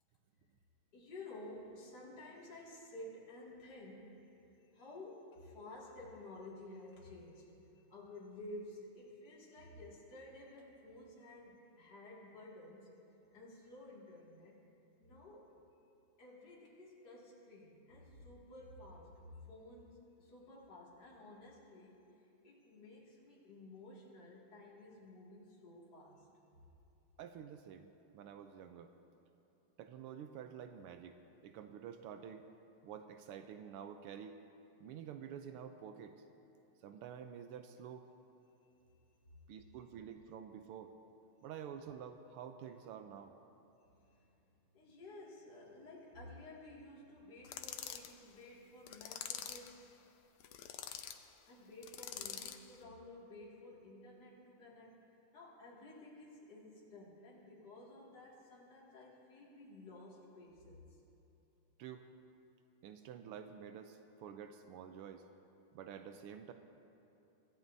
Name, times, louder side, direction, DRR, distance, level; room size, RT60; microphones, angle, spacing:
voice 1, 0.9-4.1 4.7-13.0 13.3-14.6 15.0-15.5 16.2-22.0 22.4-26.3 43.9-44.3 44.7-50.0 51.5-61.0, left 2 dB, 45° left, -6 dB, 2.8 m, -53 dB
voice 2, 27.2-28.9 29.8-31.2 31.4-32.5 32.8-34.4 34.8-36.1 36.8-38.1 39.5-40.9 41.4-43.3 61.8-62.1 62.8-65.2 65.7-66.5, right 8 dB, 85° right, 7 dB, 1.6 m, -49 dB
sound 1, 47.4-48.1 48.9-49.7 50.4-51.2 51.8-52.6, left 9 dB, 80° left, 1.6 m, -45 dB
25.5 x 13.5 x 2.7 m, 3.0 s
omnidirectional pair, 2.4 m